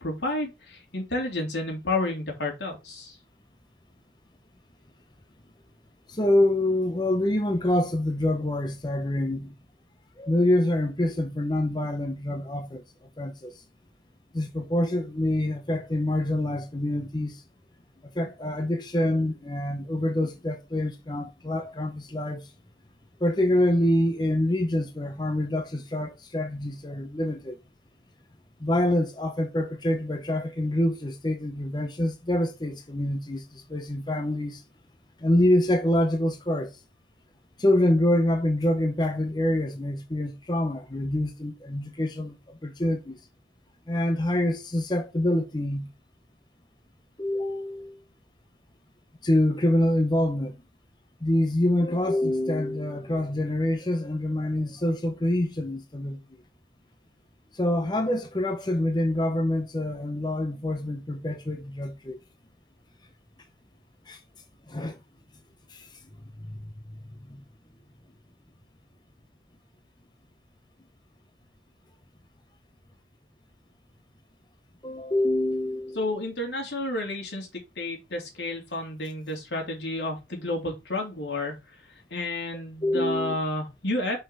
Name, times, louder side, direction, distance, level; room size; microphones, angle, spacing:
voice 1, 0.0-3.1 75.9-81.5 82.1-84.2, left 2 dB, 85° left, 3.2 m, -31 dB
voice 2, 6.1-9.6 10.2-12.8 13.2-13.6 14.3-17.4 18.0-22.5 23.2-27.6 28.6-34.6 35.2-36.8 37.6-43.2 43.9-45.9 47.2-48.0 49.2-50.6 51.2-56.2 57.5-62.2 64.1-64.2 64.7-65.0 65.7-65.9 66.4-67.0 67.3-67.4 74.8-76.0 82.8-83.3, left 1 dB, 25° left, 0.8 m, -26 dB
5.6 x 5.6 x 4.2 m
head